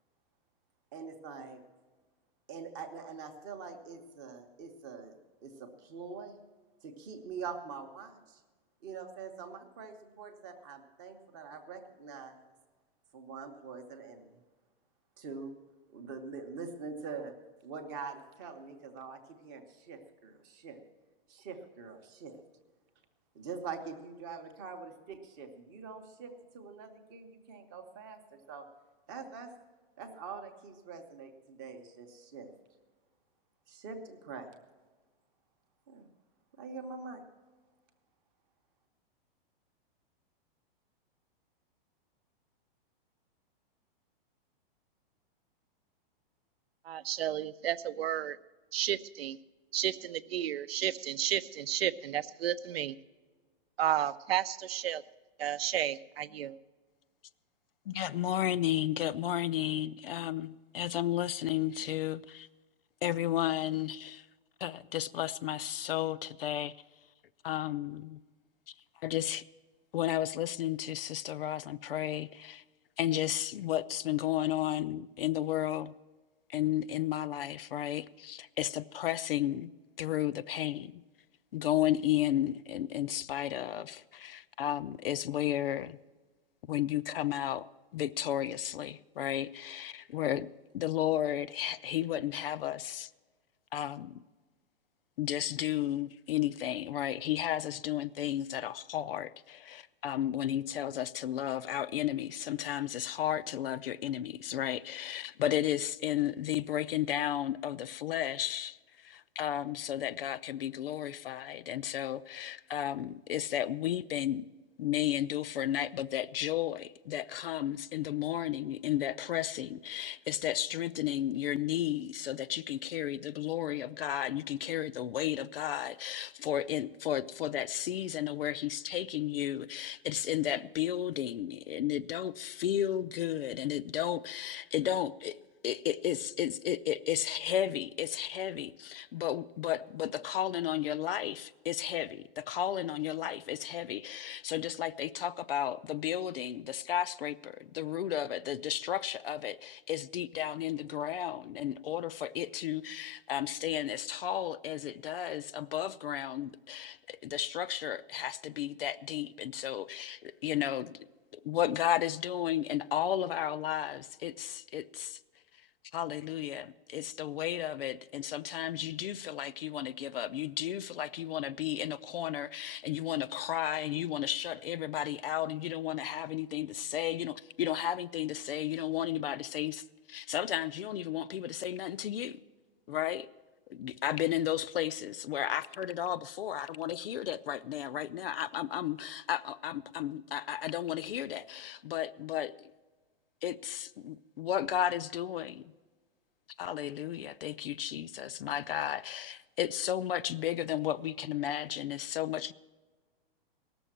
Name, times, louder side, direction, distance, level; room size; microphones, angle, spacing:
voice 1, 0.9-1.6 2.5-6.4 6.8-8.4 8.8-12.4 13.1-14.4 15.2-15.6 15.9-17.3 17.6-20.8 21.3-22.4 23.3-28.7 29.1-29.5 30.0-32.5 33.7-34.5 35.9-36.1 36.6-37.2, right 5 dB, 20° right, 0.8 m, -44 dB
voice 2, 46.9-48.4 48.7-49.4 49.7-53.0 53.8-55.0 55.4-56.6, right 11 dB, 80° right, 0.7 m, -32 dB
voice 3, 57.9-62.5 63.0-64.3 64.6-66.7 67.4-68.2 68.7-69.4 69.9-72.6 73.0-75.9 76.5-79.7 80.0-80.9 81.5-86.0 86.7-87.7 87.9-90.5 90.7-93.1 93.7-94.2 95.2-114.4 114.8-135.4 135.6-161.0 161.3-165.2 165.9-182.4 182.9-183.3 183.7-192.5 193.4-195.6 196.6-202.5, left 12 dB, 70° left, 0.5 m, -33 dB
18.0 x 6.9 x 7.4 m
hypercardioid pair, 180°, 30 cm